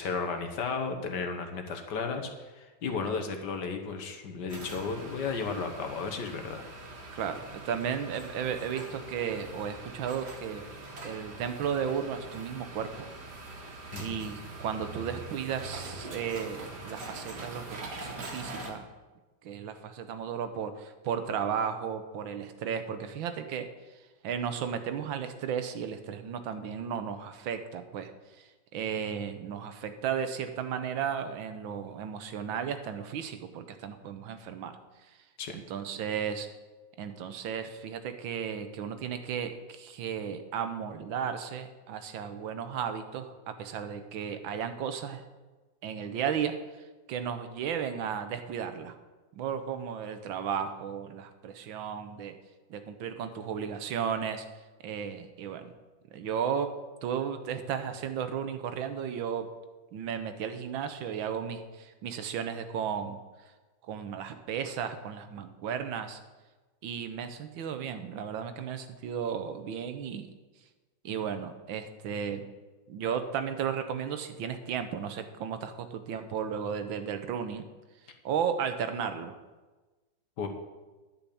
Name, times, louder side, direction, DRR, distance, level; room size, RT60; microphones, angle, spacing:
voice 1, 0.0-6.6 13.9-14.1 35.4-35.5 80.4-80.5, left 5 dB, 65° left, 5 dB, 1.7 m, -34 dB
sound 1, 4.5-18.7, right 2 dB, 60° right, 2.2 m, -43 dB
voice 2, 7.1-10.6 11.0-13.1 14.0-18.9 19.4-23.7 24.2-28.1 28.4-34.8 35.1-35.2 35.5-36.5 37.0-45.2 45.8-46.5 47.1-49.0 49.3-52.3 52.7-54.5 54.8-55.7 56.1-56.7 57.0-59.5 59.9-63.2 63.8-66.2 66.8-70.3 71.0-72.5 72.9-77.6 78.2-79.4, right 7 dB, 80° right, 9 dB, 1.7 m, -34 dB
10.5 x 5.8 x 8.5 m, 1.2 s
omnidirectional pair, 2.1 m